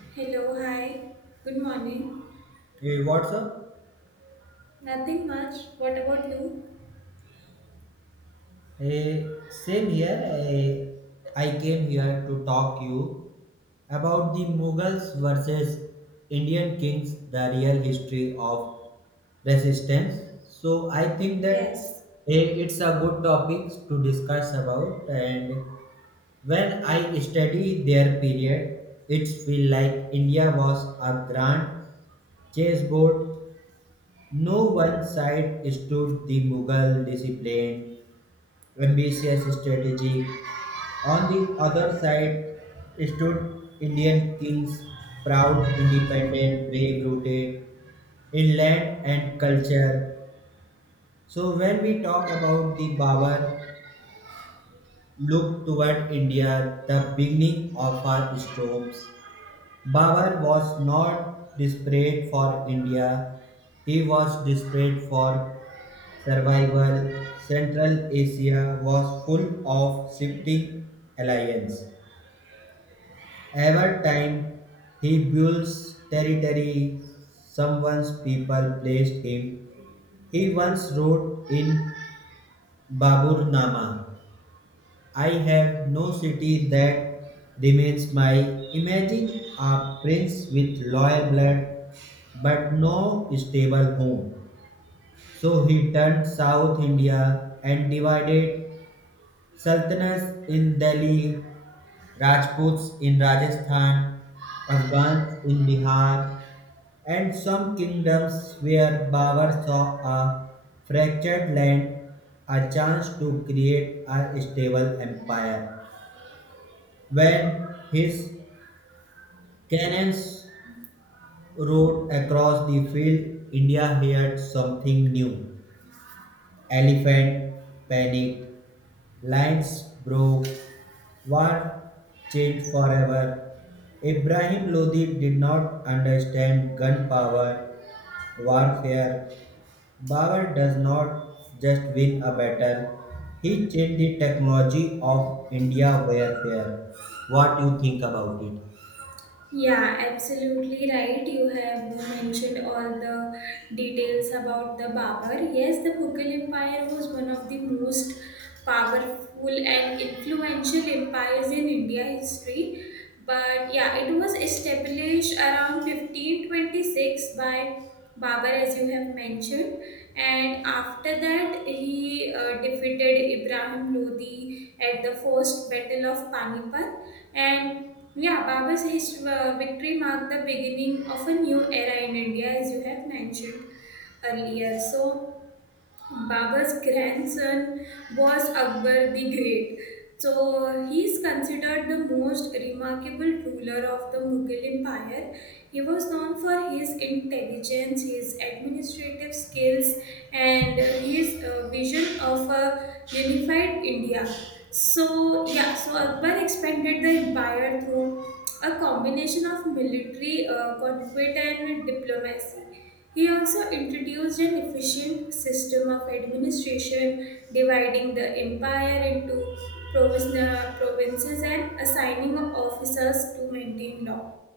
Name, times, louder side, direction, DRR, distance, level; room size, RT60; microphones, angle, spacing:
voice 1, 0.2-1.0 1.4-2.2 4.8-6.6 9.6-9.7 21.5-21.8 25.7-25.8 39.2-39.3 40.2-41.8 43.2-43.3 43.9-44.1 44.8-46.3 52.2-52.5 54.1-54.5 57.9-59.6 64.7-64.9 65.7-66.3 67.1-67.4 70.3-70.5 73.2-73.6 79.8-79.9 81.5-82.2 88.7-88.9 89.3-89.8 92.0-92.1 95.2-95.4 101.4-101.5 104.4-105.1 105.6-105.7 109.2-109.4 115.9-116.4 120.7-120.8 121.4-121.5 126.1-126.2 130.4-130.5 132.2-132.5 137.8-138.3 146.3-146.5 147.0-147.4 148.8-149.1 149.5-167.7 168.2-176.9 177.3-177.8 178.2-185.2 186.0-189.9 190.2-212.6 213.1-224.2, right 2 dB, 90° right, 5 dB, 0.8 m, -26 dB
voice 2, 2.8-3.5 8.8-10.8 11.4-13.1 13.9-15.8 16.3-18.7 19.4-20.2 20.6-21.6 22.3-25.6 26.4-28.6 29.1-31.7 32.5-33.2 34.3-37.9 38.8-40.2 41.0-42.4 43.0-43.5 43.8-44.8 45.3-47.5 48.3-50.0 51.4-53.6 55.2-59.1 59.8-61.3 61.6-63.3 63.9-65.4 66.3-70.7 71.2-71.8 73.5-74.5 75.0-77.0 77.5-79.5 80.3-81.8 82.9-84.0 85.1-87.1 87.6-91.7 92.3-94.3 95.4-98.5 99.6-101.4 102.2-104.2 104.7-106.3 107.0-110.4 110.9-111.9 112.5-115.7 117.1-117.6 117.9-118.3 119.7-120.4 121.6-125.4 126.7-127.5 127.9-128.3 129.2-130.4 131.2-131.7 132.3-133.4 134.0-137.6 138.4-139.2 140.0-141.2 141.5-142.9 143.4-146.7 147.3-148.5, right 1 dB, 35° right, 3 dB, 0.6 m, -23 dB
6.4 x 5.4 x 3.9 m, 0.92 s
head